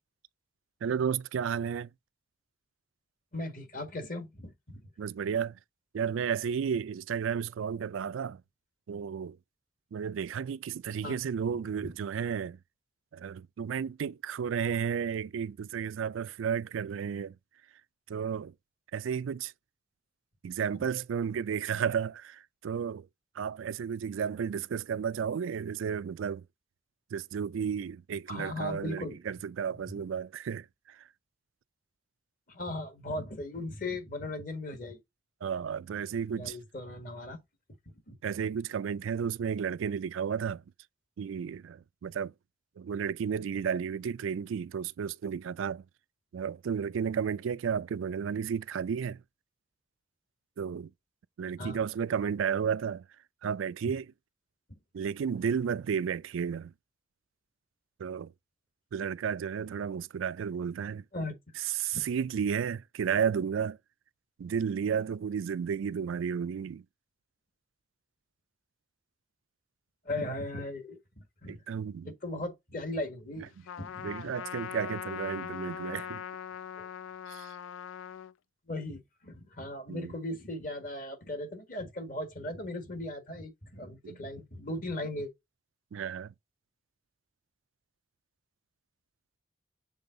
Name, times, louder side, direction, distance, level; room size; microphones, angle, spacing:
voice 1, 0.8-1.9 5.0-5.6 5.9-8.4 8.9-9.4 9.9-12.6 13.1-17.4 18.1-18.5 18.9-19.5 20.4-23.1 23.3-26.5 27.1-31.0 35.4-36.6 38.2-40.6 41.2-42.3 42.8-45.9 46.3-49.2 50.6-50.9 51.4-53.1 53.4-54.1 54.9-56.7 58.0-58.3 58.9-61.0 61.6-63.8 64.4-66.9 71.5-72.1 74.0-76.2 77.3-77.6 79.9-80.1 84.0-84.2 85.9-86.3, right 7 dB, 90° right, 0.4 m, -33 dB
voice 2, 3.3-4.9 11.0-11.2 28.3-29.2 32.5-35.0 36.4-37.4 38.1-38.2 51.6-51.8 54.7-54.8 61.1-61.3 61.9-62.1 70.0-71.0 71.4-71.6 72.0-73.5 73.8-74.3 76.8-76.9 78.7-85.3, left 1 dB, 45° left, 1.5 m, -38 dB
Trumpet, 73.7-78.3, left 8 dB, 90° left, 0.4 m, -41 dB
7.0 x 3.8 x 3.8 m
head